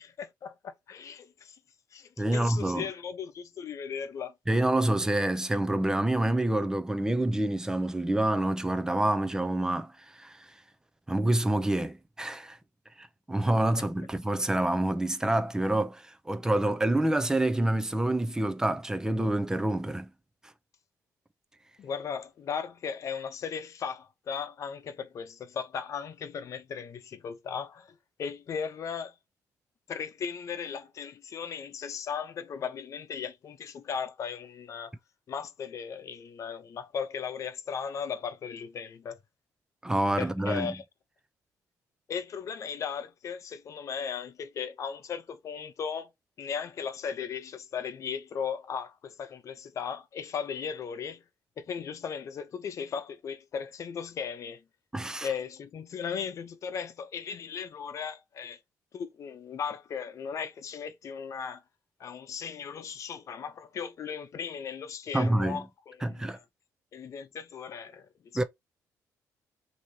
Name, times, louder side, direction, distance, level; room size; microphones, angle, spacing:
voice 1, 0.0-1.6 1.9-4.3 21.8-29.1 29.9-34.9 35.3-39.2 40.2-40.8 42.1-46.1 46.4-51.2 51.6-54.6 55.2-58.6 58.9-61.6 62.0-66.4 66.9-68.4, left 7 dB, 50° left, 0.9 m, -37 dB
voice 2, 2.2-2.9 4.5-10.5 11.1-12.6 13.0-20.1 39.8-40.8 54.9-55.3 65.1-65.6 66.0-66.4 68.3-68.4, right 1 dB, 10° right, 0.6 m, -27 dB
3.2 x 3.0 x 4.1 m
cardioid pair, 115°, 7 cm